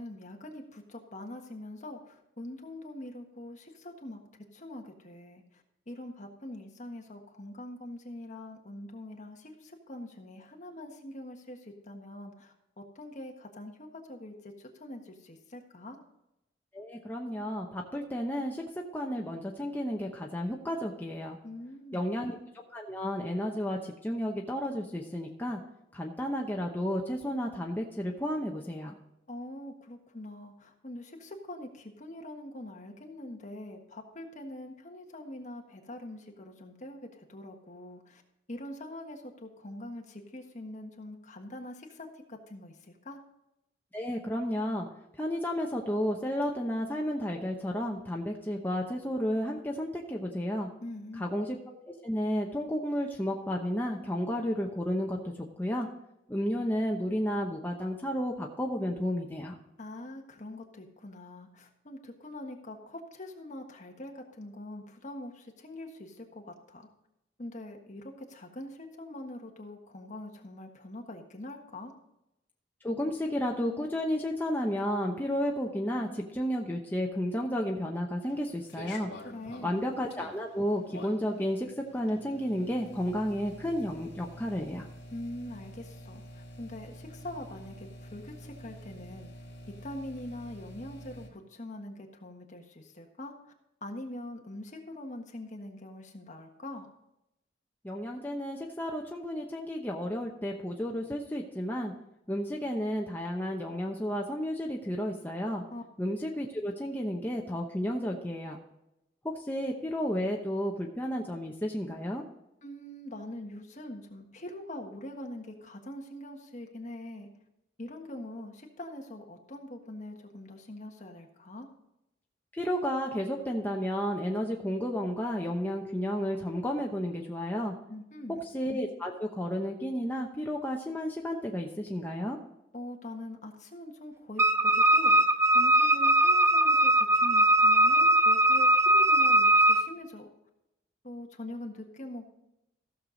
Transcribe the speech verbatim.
야근이 부쩍 많아지면서 운동도 미루고 식사도 막 대충 하게 돼. 이런 바쁜 일상에서 건강검진이랑 운동이랑 식습관 중에 하나만 신경을 쓸 수 있다면 어떤 게 가장 효과적일지 추천해 줄 수 있을까? 네, 그럼요. 바쁠 때는 식습관을 먼저 챙기는 게 가장 효과적이에요. 음, 영양이 부족하면 에너지와 집중력이 떨어질 수 있으니까 간단하게라도 채소나 단백질을 포함해 보세요. 어, 그렇구나. 근데 식습관이 기분이라는 건 알겠는데 바쁠 때는 편의점이나 배달 음식으로 좀 때우게 되더라고. 이런 상황에서도 건강을 지킬 수 있는 좀 간단한 식사 팁 같은 거 있을까? 네, 그럼요. 편의점에서도 샐러드나 삶은 달걀처럼 단백질과 채소를 함께 선택해 보세요. 음. 가공식품 대신에 통곡물 주먹밥이나 견과류를 고르는 것도 좋고요. 음료는 물이나 무가당 차로 바꿔보면 도움이 돼요. 아, 그런 것도 있구나. 좀 듣고 나니까 컵채소나 달걀 같은 건 부담 없이 챙길 수 있을 것 같아. 근데 이렇게 작은 실천만으로도 건강에 정말 변화가 있긴 할까? 조금씩이라도 꾸준히 실천하면 피로 회복이나 집중력 유지에 긍정적인 변화가 생길 수 Fish, 있어요. butter, kale. 그래. 완벽하지 않아도 기본적인 식습관을 챙기는 게 건강에 큰 영- 역할을 해요. 음, 알겠어. 근데 식사가 만약에 불규칙할 때는 비타민이나 영양제로 보충하는 게 도움이 될 수 있을까? 아니면 음식으로만 챙기는 게 훨씬 나을까? 영양제는 식사로 충분히 챙기기 어려울 때 보조를 쓸 수 있지만 음식에는 다양한 영양소와 섬유질이 들어있어요. 어, 음식 위주로 챙기는 게 더 균형적이에요. 혹시 피로 외에도 불편한 점이 있으신가요? 음, 나는 요즘 좀 피로가 오래가는 게 가장 신경 쓰이긴 해. 이런 경우 식단에서 어떤 부분을 조금 더 신경 써야 될까? 피로가 계속된다면 에너지 공급원과 영양 균형을 점검해 보는 게 좋아요. 음, 혹시 자주 거르는 끼니나 피로가 심한 시간대가 있으신가요? 어, 나는 아침은 좀 거의 거르고 점심은 편의점에서 대충 먹고 나면 오후에 피로가 역시 심해져. 또 저녁은 늦게 먹고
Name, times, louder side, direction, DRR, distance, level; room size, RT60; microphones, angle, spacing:
voice 1, 0.0-4.2 4.5-5.4 5.9-16.0 21.4-22.2 29.3-38.2 38.5-43.2 50.8-51.3 59.8-66.9 67.4-71.9 79.2-79.9 85.1-89.3 89.8-93.3 93.8-96.9 105.7-105.8 112.6-117.3 117.8-121.7 127.9-128.4 132.7-140.3 141.0-142.3, left 1 dB, 40° left, 3 dB, 1.5 m, -43 dB
voice 2, 16.7-18.6 18.9-21.4 21.9-22.4 22.7-25.6 25.9-29.0 43.9-44.9 45.2-50.7 51.2-55.2 55.6-55.9 56.3-59.5 72.8-79.1 79.6-81.7 81.9-84.8 97.8-101.9 102.3-105.6 106.0-108.6 109.2-112.2 122.5-127.7 128.5-132.4, equal, 10° left, 0 dB, 0.8 m, -32 dB
sound 1, 78.3-91.3, left 1 dB, 60° left, 2.2 m, -48 dB
Wind instrument woodwind instrument, 134.4-139.9, right 1 dB, 15° right, 0.5 m, -21 dB
15.5 x 6.7 x 3.9 m, 0.88 s
head